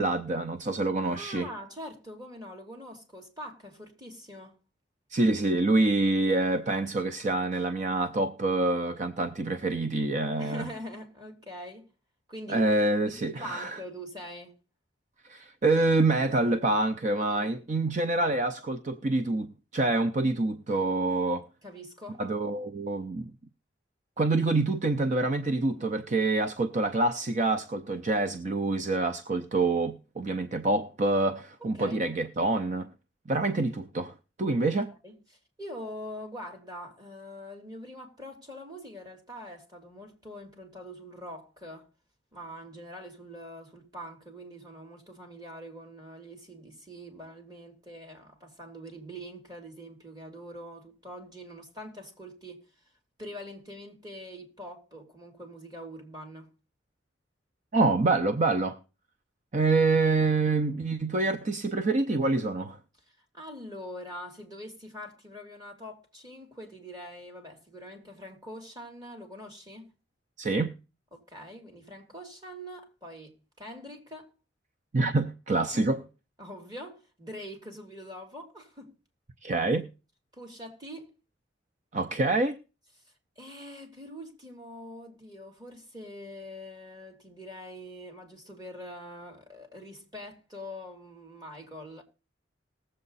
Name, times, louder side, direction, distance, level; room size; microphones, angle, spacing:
voice 1, 0.0-1.5 5.1-10.7 12.5-13.8 15.3-21.5 22.2-23.3 24.2-32.9 33.3-34.9 57.7-58.8 59.5-62.8 70.4-70.7 74.9-76.0 79.4-79.9 81.9-82.6, right 2 dB, 40° right, 0.6 m, -26 dB
voice 2, 1.1-4.5 10.4-11.9 12.3-12.7 13.1-14.5 17.1-17.5 21.6-22.2 31.6-32.0 35.0-35.2 35.6-41.9 42.3-52.6 53.2-56.5 63.3-69.9 71.1-74.3 75.7-75.8 76.4-78.9 80.3-81.1 83.4-92.0, equal, 20° right, 3.2 m, -44 dB
19.0 x 7.8 x 4.1 m
head